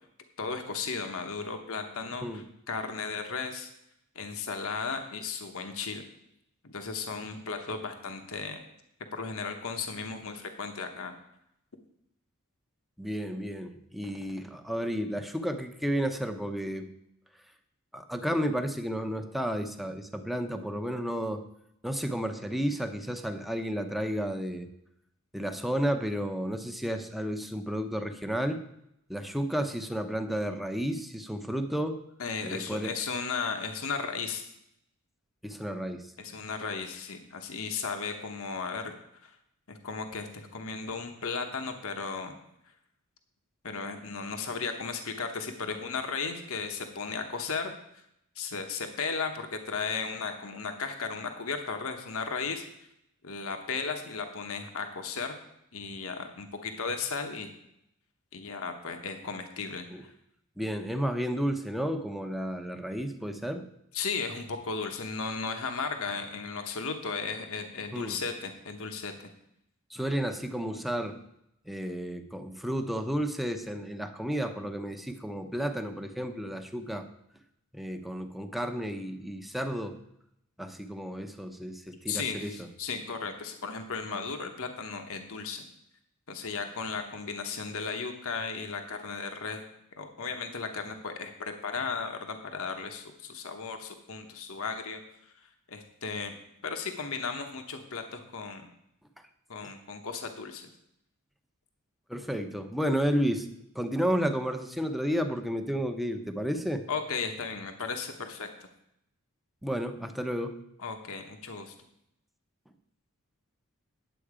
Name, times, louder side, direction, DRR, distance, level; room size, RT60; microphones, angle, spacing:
voice 1, 0.4-3.7 4.1-6.0 6.6-8.6 9.1-11.1 32.2-34.5 36.2-38.9 39.2-39.3 39.7-42.3 43.6-47.7 48.4-52.6 53.2-55.4 55.7-57.5 58.3-59.8 63.9-69.3 82.1-85.6 86.3-89.7 90.0-95.0 95.7-98.7 99.5-100.7 106.9-108.5 110.8-111.7, left 5 dB, 65° left, 5 dB, 1.0 m, -35 dB
voice 2, 13.0-16.9 17.9-21.4 21.8-24.7 25.3-28.6 29.1-32.0 32.4-32.9 35.4-36.1 59.9-60.0 60.6-63.6 67.9-68.2 69.9-71.2 71.7-77.1 77.7-80.0 80.6-82.7 102.1-103.5 103.7-106.8 109.6-110.6, equal, ahead, 6 dB, 0.8 m, -32 dB
10.0 x 7.7 x 4.9 m, 0.77 s
head